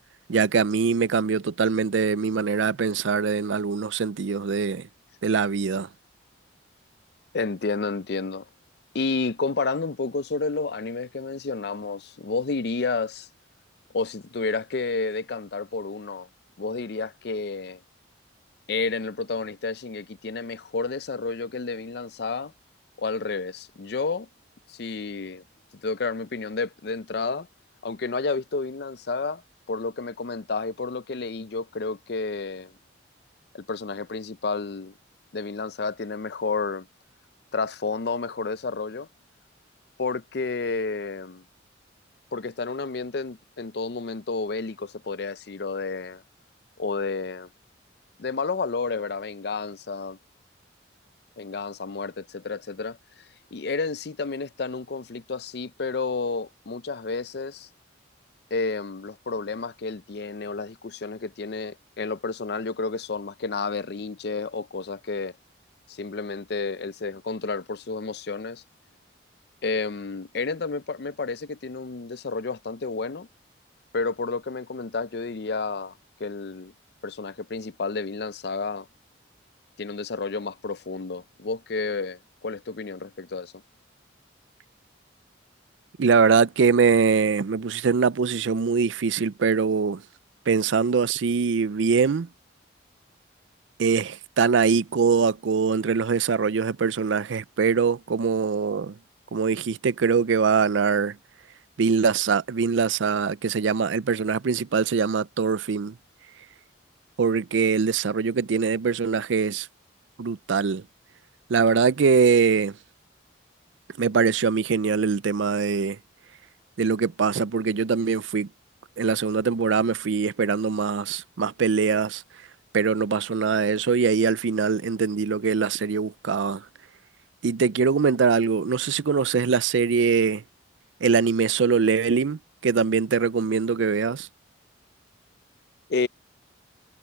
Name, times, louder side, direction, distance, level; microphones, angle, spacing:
voice 1, 0.3-4.8 5.2-5.9 86.0-90.0 90.5-92.3 93.8-98.9 99.3-101.2 101.8-105.9 107.2-109.7 110.2-110.8 111.5-112.7 114.0-116.0 116.8-118.5 119.0-122.2 122.7-126.6 127.4-130.4 131.0-134.3, right 5 dB, 80° right, 0.5 m, -22 dB
voice 2, 7.3-8.5 8.9-13.3 13.9-16.3 16.6-17.8 18.7-22.5 23.0-24.3 24.7-25.4 25.8-27.5 27.8-29.4 29.7-32.7 33.5-34.9 35.3-36.9 37.5-39.1 40.0-41.4 42.3-46.2 46.8-47.5 48.2-50.2 51.4-53.0 53.5-57.7 58.5-65.3 65.9-68.6 69.6-73.3 73.9-75.9 76.2-76.7 77.0-78.9 79.8-83.5 135.9-136.1, left 4 dB, 60° left, 0.6 m, -30 dB
head